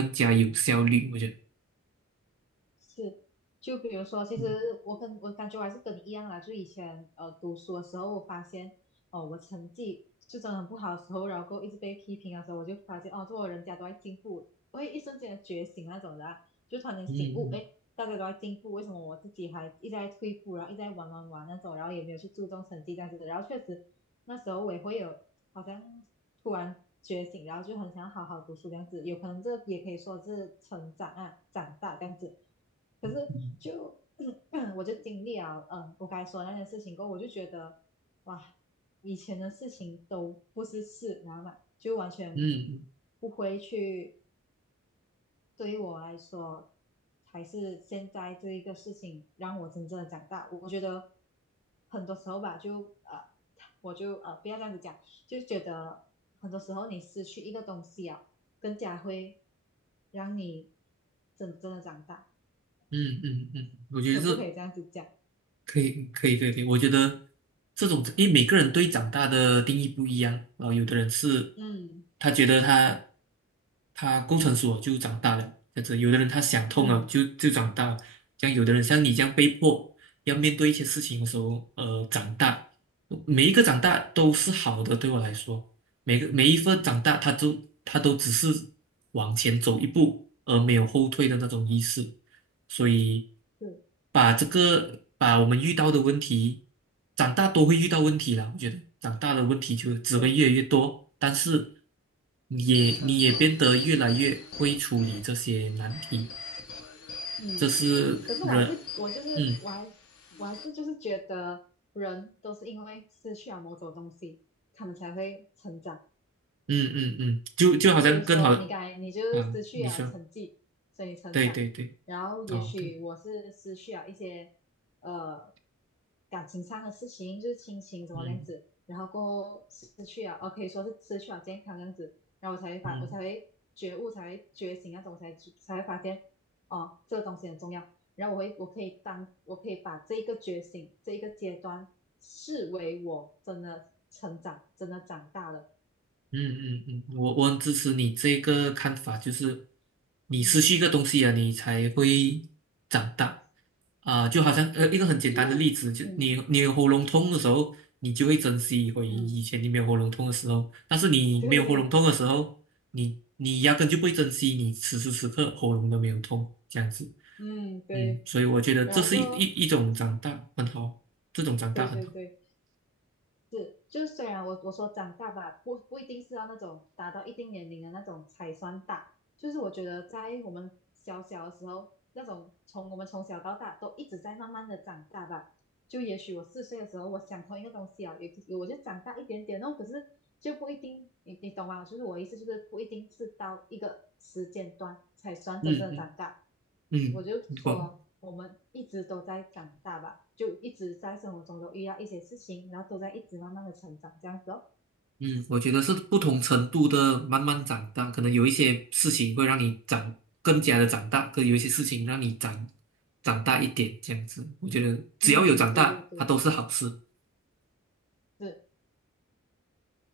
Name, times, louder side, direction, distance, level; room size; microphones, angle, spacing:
voice 1, 0.0-1.3 4.4-4.5 17.1-17.5 42.4-42.8 62.9-64.4 65.7-67.2 67.8-71.5 72.2-73.0 74.0-79.8 80.3-82.6 83.1-85.6 86.1-87.6 87.9-88.6 89.1-90.2 90.5-92.1 92.7-93.2 94.1-96.6 97.2-100.9 101.2-101.7 102.5-106.3 107.6-108.7 109.4-109.5 116.7-118.6 119.3-119.4 119.8-120.1 121.3-121.9 122.5-122.9 128.1-128.5 132.8-133.0 146.3-149.6 150.3-152.4 152.9-153.3 154.1-157.7 158.0-160.6 160.9-162.5 162.9-163.1 163.4-167.1 167.9-170.9 171.3-171.9 195.6-196.0 196.9-197.2 197.7-197.9 205.2-210.1 210.4-212.7 213.2-215.9 216.3-216.9, right 5 dB, 60° right, 0.4 m, -25 dB
voice 2, 3.6-8.7 9.1-10.0 10.3-14.4 14.7-16.4 16.7-17.7 18.0-23.8 24.3-25.2 25.5-26.0 26.4-26.8 27.0-32.3 33.0-33.3 33.6-33.9 34.2-37.7 38.3-38.5 39.0-41.6 41.8-42.5 43.2-44.1 45.6-46.6 47.3-51.0 51.9-53.2 53.6-56.0 56.4-58.2 58.6-59.3 60.1-60.7 61.4-62.2 64.1-65.1 71.6-72.0 76.7-77.1 93.6-93.8 100.2-100.3 107.4-107.7 108.3-109.9 110.4-111.6 111.9-114.4 114.7-116.0 118.0-120.5 121.0-121.6 122.1-124.5 125.0-125.5 126.3-128.6 128.9-132.1 132.4-133.4 133.8-136.2 136.7-137.8 138.2-141.9 142.2-143.8 144.1-145.7 150.4-150.7 154.8-154.9 155.3-155.6 156.0-156.3 159.1-159.4 161.4-161.8 167.4-168.3 168.9-169.4 171.7-172.3 173.5-179.0 179.4-180.7 181.1-181.9 182.1-185.4 185.9-190.0 190.4-194.0 194.3-195.0 195.2-196.3 197.1-197.9 198.2-204.6 215.2-216.2 218.4-218.6, left 1 dB, 30° left, 0.4 m, -38 dB
sound 1, 102.7-105.4 105.8-109.8 110.3-110.7, left 4 dB, 75° left, 0.6 m, -37 dB
5.8 x 2.2 x 2.9 m
head